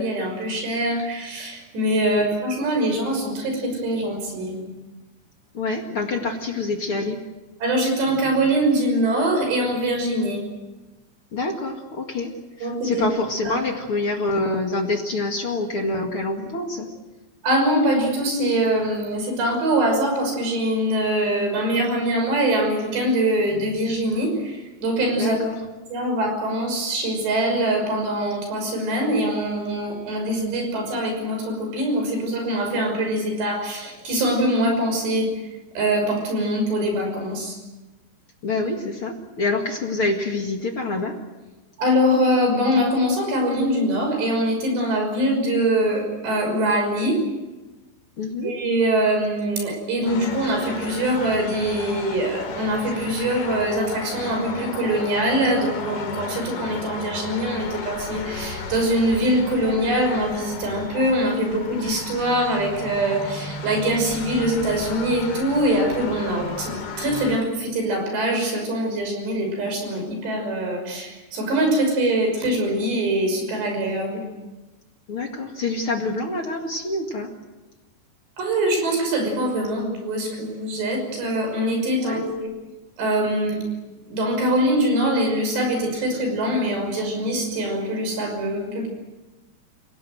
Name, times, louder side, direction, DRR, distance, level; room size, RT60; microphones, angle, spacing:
voice 1, 0.0-4.6 7.6-10.4 12.6-13.1 13.4-13.6 17.4-25.4 25.9-35.3 35.7-37.6 41.8-47.2 48.4-74.2 78.4-82.5 83.0-83.6 84.0-88.9, right 1 dB, 80° right, 4 dB, 8.1 m, -23 dB
voice 2, 5.5-7.2 11.3-16.9 25.1-25.6 38.4-41.2 48.2-48.5 75.1-77.3 82.0-82.2, left 3 dB, 45° left, 3 dB, 2.0 m, -26 dB
sound 1, 50.1-67.4, left 4 dB, 90° left, 5.0 m, -34 dB
28.5 x 18.0 x 7.9 m, 1.1 s
omnidirectional pair, 4.9 m